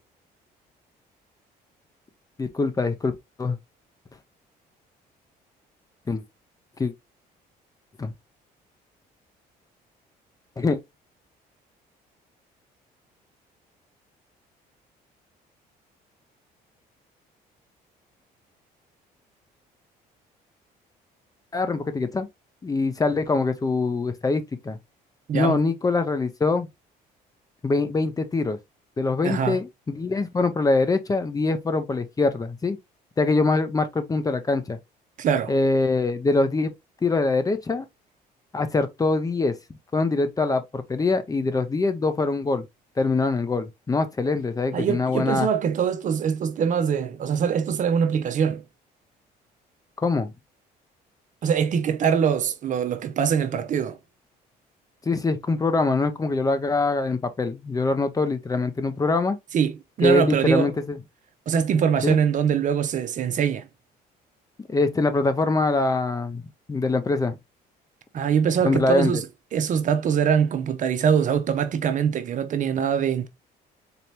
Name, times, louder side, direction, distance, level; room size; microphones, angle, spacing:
voice 1, 2.4-3.6 6.1-6.2 6.8-6.9 8.0-8.1 10.6-10.8 21.5-22.3 22.6-24.8 25.3-26.7 27.6-28.6 29.0-32.8 33.2-34.8 35.5-36.7 37.0-37.9 38.5-39.5 39.9-42.6 43.0-45.5 50.0-50.3 55.1-59.4 60.0-61.0 62.0-62.2 64.7-66.4 66.7-67.4 68.6-69.2, left 3 dB, 20° left, 0.7 m, -23 dB
voice 2, 25.3-25.6 29.2-29.6 35.2-35.5 44.7-48.6 51.4-54.0 59.5-60.7 61.5-63.6 68.1-69.3 69.5-73.3, right 7 dB, 50° right, 0.7 m, -23 dB
4.1 x 2.8 x 3.3 m
cardioid pair, 110°, 17 cm